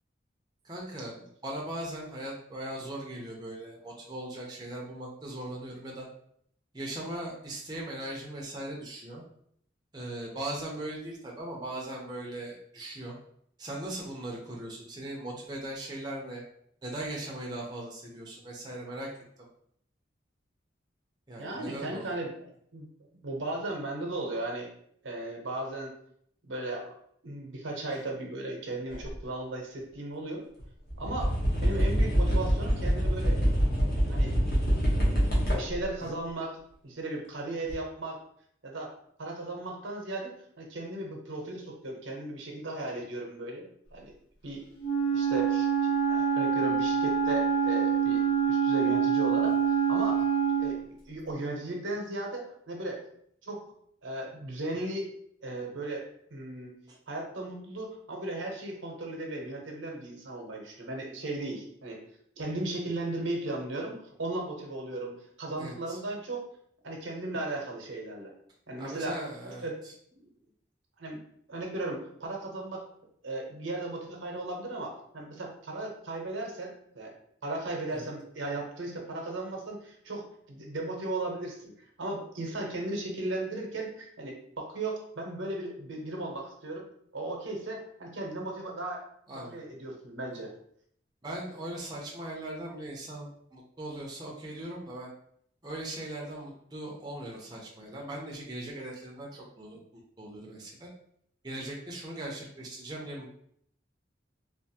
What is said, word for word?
Kanka bana bazen hayat bayağı zor geliyor böyle. Motive olacak şeyler bulmakta zorlanıyorum ya da yaşama isteğim, enerjim vesaire düşüyor. Ee, bazen böyle değil tabii ama bazen böyle düşüyor. Sen nasıl bunları koruyorsun? Seni motive eden şeyler ne? Neden yaşamayı daha fazla seviyorsun vesaire merak ettim. Yani Yani neden kanka bu? hani bu bazen bende de oluyor. Hani e, bazen böyle birkaç ayda bir böyle kendimi çok bunalımda hissettiğim oluyor. Ama benim en büyük motivasyonum kendimi böyle hani bir şeyler kazanmak, işte bir kariyer yapmak ya da para kazanmaktan ziyade hani kendimi bir profile sokuyorum. Kendimi bir şekilde hayal ediyorum böyle. Yani bir işte örnek veriyorum bir şirkette e, bir üst düzey yönetici olarak ama e, o yöneticilikten ziyade hani böyle çok e, düzenli e, böyle hmm, hayatta mutlu ama böyle her şeyi kontrol edebilen, yönetebilen bir insan olmayı düşünüyorum. Yani şey değil. Hani kendimi şekillendirmeyi planlıyorum. Onunla motive oluyorum. Evet. Kazandıklarımdan çok hani kendimle alakalı şeylerle. Yani Ha mesela mesela e, evet. hani örnek veriyorum para kazanmak e, bir yerde motive kaynağı olabilir ama hani mesela para kaybedersen e, para Evet. kaybedersen ya yaptığın işte para kazanmazsan çok de- demotive olabilirsin. Ama insan kendini şekillendirirken hani bakıyor ben böyle bir, bir birim olmak istiyorum. O okeyse hani kendine motive daha Abi motive ediyorsun bence. ben öyle saçma hayallerden bile insan mutlu oluyorsa okey diyorum da ben öyle şeylerden mutlu olmuyorum saçma hayalden. Ben de işte gelecek hedeflerimden çok mutlu, mutlu oluyordum eskiden. Gelecekte şunu gerçekleştireceğim diye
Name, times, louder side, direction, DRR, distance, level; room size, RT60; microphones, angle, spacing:
voice 1, 0.6-6.1 6.7-9.2 9.9-13.1 13.6-16.4 16.8-19.1 21.3-22.1 36.0-36.1 65.6-66.0 68.8-69.7 77.9-78.1 89.3-89.6 91.2-95.1 95.6-100.9 101.4-103.4, right 1 dB, 20° right, -3 dB, 0.5 m, -39 dB
voice 2, 21.4-22.9 23.2-24.7 25.0-25.9 26.5-26.9 27.2-30.4 31.0-31.3 31.6-33.4 33.9-34.4 35.5-38.2 38.6-38.9 39.2-44.1 44.4-44.6 45.1-49.5 49.9-50.2 50.6-53.0 53.4-53.6 54.0-55.1 55.4-56.0 56.3-56.8 57.1-62.0 62.4-66.5 66.8-68.3 68.7-69.7 70.2-70.3 71.0-71.2 71.5-72.8 73.2-77.1 77.4-86.9 87.1-89.0 89.3-90.5, right 2 dB, 85° right, 0 dB, 0.8 m, -36 dB
sound 1, 28.9-29.2 30.6-30.7 30.9-35.9 37.7-37.8, equal, 50° left, 1.0 m, -25 dB
Wind instrument woodwind instrument, 44.8-50.8, right 7 dB, 85° left, 1.1 m, -26 dB
3.4 x 2.5 x 2.8 m, 0.67 s
head